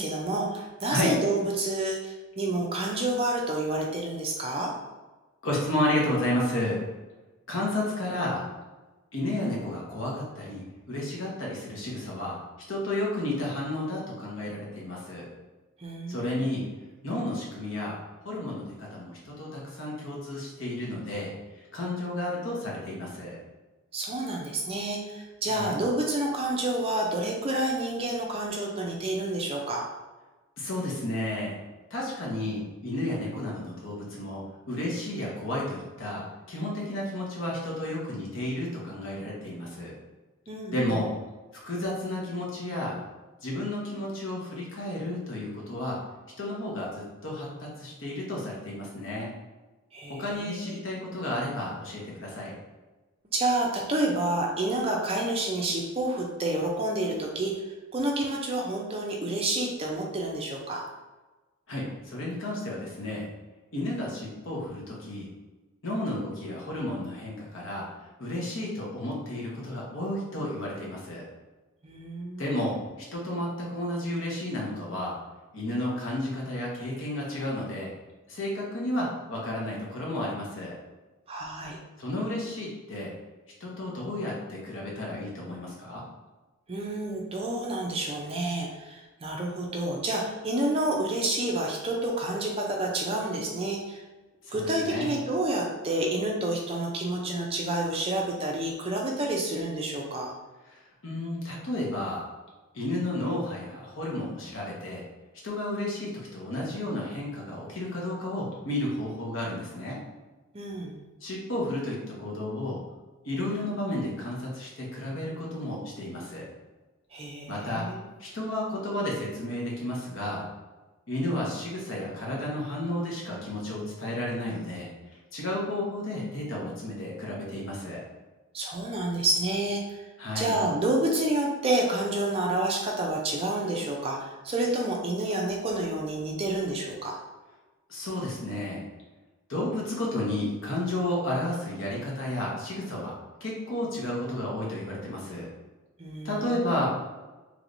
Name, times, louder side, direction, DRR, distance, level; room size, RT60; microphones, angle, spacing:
voice 1, 0.0-4.7 15.8-16.6 23.9-29.9 40.5-41.0 49.9-50.8 53.3-57.5 57.9-60.9 71.8-72.6 81.3-81.8 86.7-94.0 94.5-100.3 110.5-111.0 117.1-118.1 128.5-130.0 130.3-137.2 146.0-146.9, right 1 dB, 30° right, 0 dB, 0.5 m, -29 dB
voice 2, 5.4-6.8 7.5-8.4 9.1-12.4 12.7-15.3 16.1-16.7 17.0-18.0 18.2-21.3 21.7-23.4 25.5-25.7 30.6-31.6 31.9-39.9 40.7-41.1 41.6-43.0 43.4-46.0 46.4-49.3 50.1-52.5 61.7-63.3 63.7-65.3 65.8-67.9 68.2-71.2 72.4-72.8 73.1-75.2 75.5-77.9 78.3-80.7 82.0-83.1 83.6-86.0 94.5-95.2 100.7-100.8 101.0-102.2 102.7-105.0 105.4-110.0 111.2-112.8 113.2-116.5 117.5-117.8 118.2-120.4 121.1-124.9 125.3-128.0 130.2-130.6 137.9-138.8 139.5-143.1 143.4-145.5 146.2-146.9, left 1 dB, 70° left, -4 dB, 1.0 m, -32 dB
3.2 x 3.2 x 2.5 m, 1.2 s
head